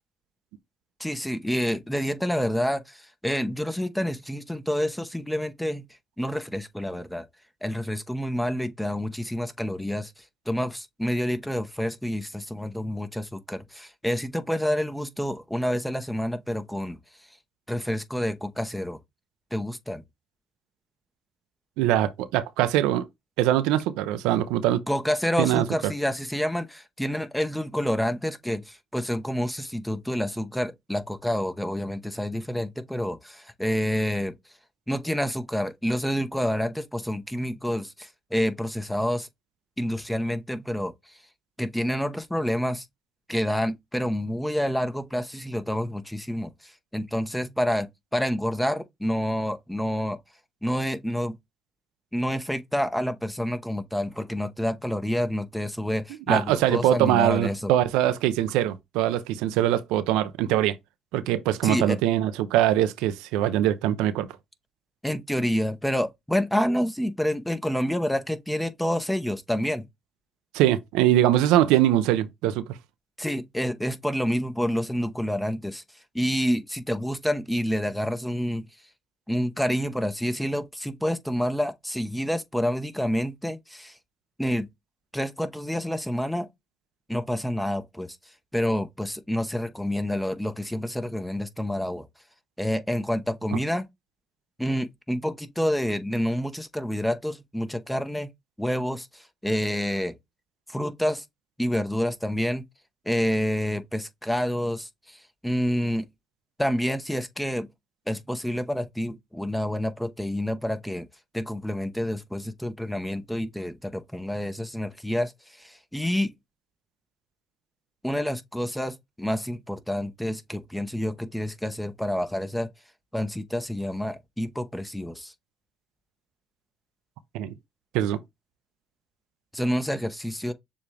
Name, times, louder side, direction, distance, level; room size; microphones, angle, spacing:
voice 1, 1.0-5.9 6.2-7.3 7.6-17.0 17.7-19.0 19.5-20.0 24.9-34.3 34.9-39.3 39.8-41.1 41.6-42.8 43.3-50.2 50.6-51.4 52.1-57.7 61.6-62.0 65.0-69.9 73.2-75.8 76.1-78.6 79.3-84.0 84.4-84.7 85.1-86.5 87.1-88.2 88.5-92.1 92.6-93.9 94.6-98.3 98.6-100.1 100.7-101.2 101.6-102.7 103.1-106.0 106.6-107.7 108.1-111.1 111.3-115.3 115.6-116.3 118.0-122.7 123.1-125.3 129.5-130.5, equal, 5° left, 0.8 m, -28 dB
voice 2, 21.8-23.1 23.4-24.8 25.4-25.7 56.3-60.8 61.1-64.3 70.5-72.8 93.5-93.6 127.3-127.5 127.9-128.2, right 12 dB, 85° right, 0.4 m, -22 dB
6.9 x 2.4 x 3.2 m
supercardioid pair, 65°, 0 cm